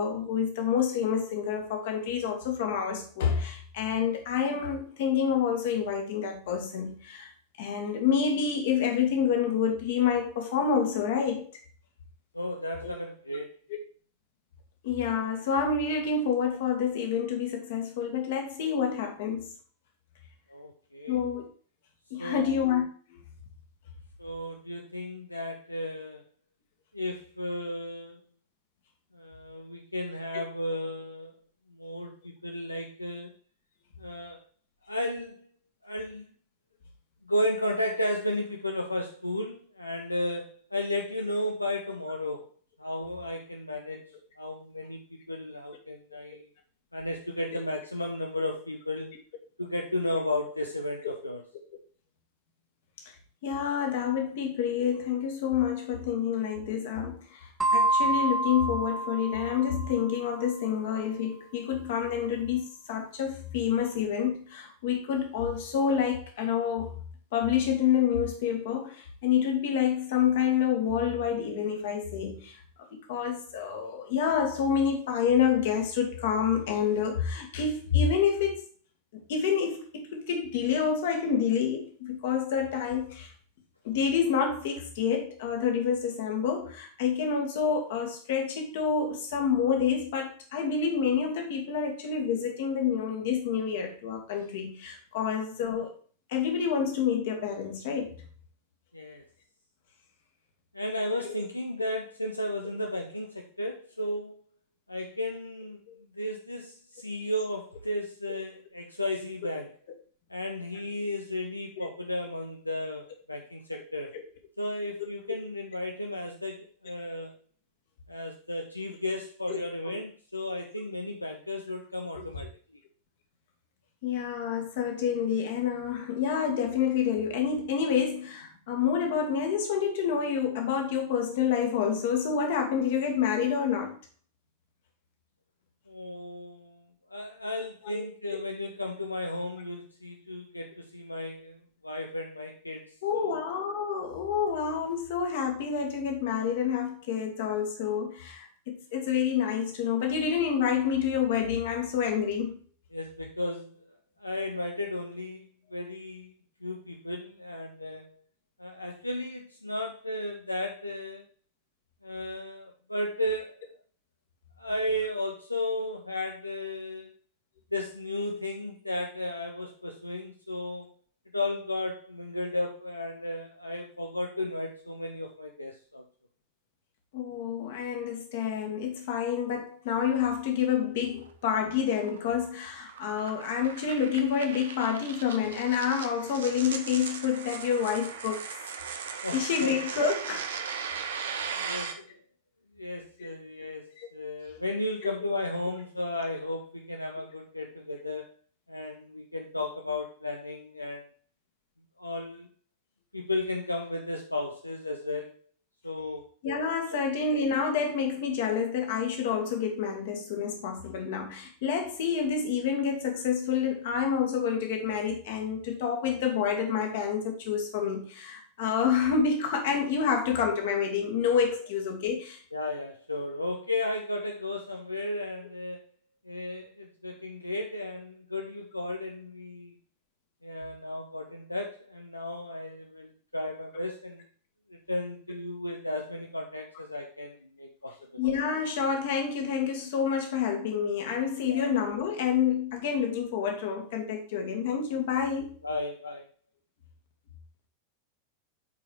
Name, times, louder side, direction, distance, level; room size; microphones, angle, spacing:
voice 1, 0.0-7.3 7.6-11.6 12.8-12.9 14.8-19.5 21.1-21.5 22.1-22.9 47.5-47.6 53.4-66.9 67.3-72.6 73.1-78.6 79.3-83.3 83.8-95.9 96.3-98.1 101.2-101.3 105.9-106.0 119.5-119.6 119.9-120.0 124.0-134.0 137.6-138.0 138.3-138.4 143.0-152.6 177.1-188.4 189.3-190.5 193.2-193.3 194.0-194.1 195.0-195.1 206.4-222.4 238.2-245.5, left 7 dB, 55° left, 2.1 m, -28 dB
voice 2, 12.3-13.6 20.5-21.2 22.2-22.6 24.2-26.3 26.9-28.2 29.1-31.3 31.7-33.3 34.0-34.4 34.9-35.5 35.8-36.3 37.2-42.5 42.8-46.5 46.9-49.2 49.6-51.4 98.9-99.2 100.7-104.4 104.9-105.8 106.1-109.8 110.3-114.2 114.6-117.4 118.1-122.5 135.9-143.4 152.9-156.3 156.6-158.2 158.6-161.3 162.0-163.7 164.6-167.2 167.7-170.9 171.3-176.0 189.2-189.8 191.6-192.2 192.8-198.4 198.7-201.1 202.0-202.5 203.1-205.4 205.8-206.3 206.9-207.0 222.5-225.9 226.2-229.7 230.4-234.3 234.7-238.2 241.4-241.7 245.6-246.3, left 1 dB, 85° left, 0.8 m, -34 dB
sound 1, 57.6-60.1, right 2 dB, 10° right, 1.3 m, -27 dB
sound 2, 181.2-191.9, right 6 dB, 65° right, 1.0 m, -38 dB
8.2 x 4.9 x 4.8 m
figure-of-eight pair, 90°, 0 cm